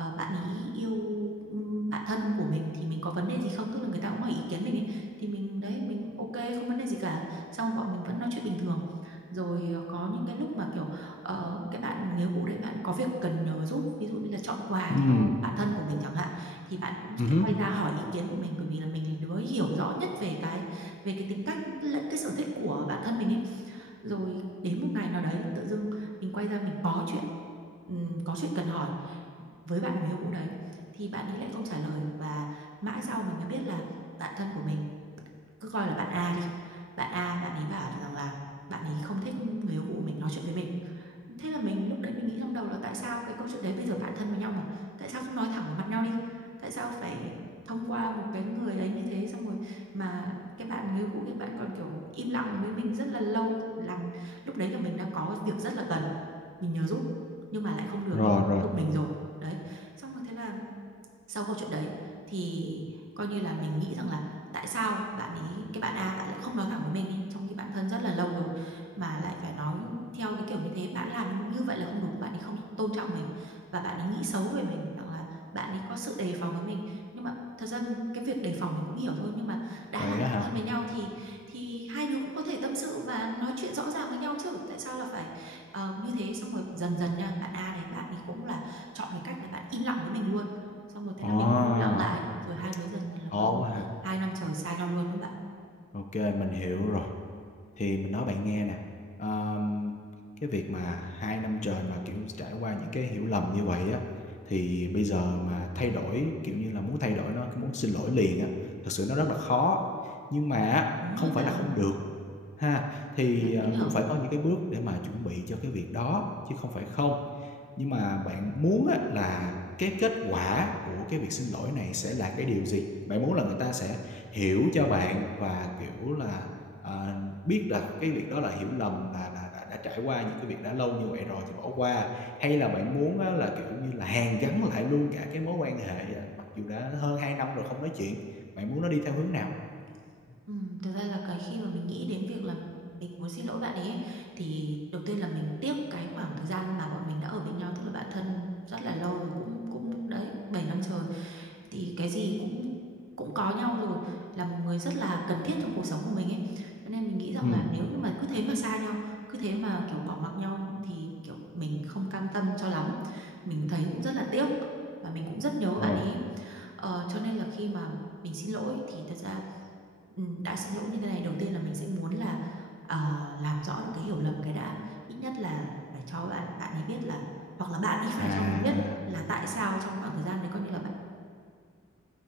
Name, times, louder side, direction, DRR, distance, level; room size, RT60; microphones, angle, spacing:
voice 1, 0.0-27.2 27.9-29.2 29.7-30.5 31.0-33.8 34.2-34.8 35.6-38.3 38.7-46.2 46.6-56.1 56.6-57.0 57.5-59.1 59.4-60.6 61.3-61.9 62.3-62.8 63.2-75.2 75.5-90.5 90.9-93.6 94.0-95.3 111.0-111.7 113.4-114.0 140.5-142.7 143.0-152.7 153.2-164.5 165.0-168.0 168.2-169.4 170.1-177.2 177.6-178.7 179.1-180.9, right 1 dB, 75° right, 1 dB, 1.3 m, -33 dB
voice 2, 14.9-15.3 17.2-17.5 58.1-58.6 80.0-80.5 91.2-92.0 93.3-93.8 95.9-97.1 97.8-98.8 99.2-100.0 100.4-104.0 104.5-108.5 108.8-110.9 111.2-111.9 112.6-116.3 116.6-117.2 117.4-126.5 126.8-138.2 138.6-139.5 157.4-157.7 165.8-166.0 178.2-178.9, left 2 dB, 35° left, 6 dB, 0.6 m, -29 dB
16.0 x 5.7 x 4.4 m, 2.1 s
head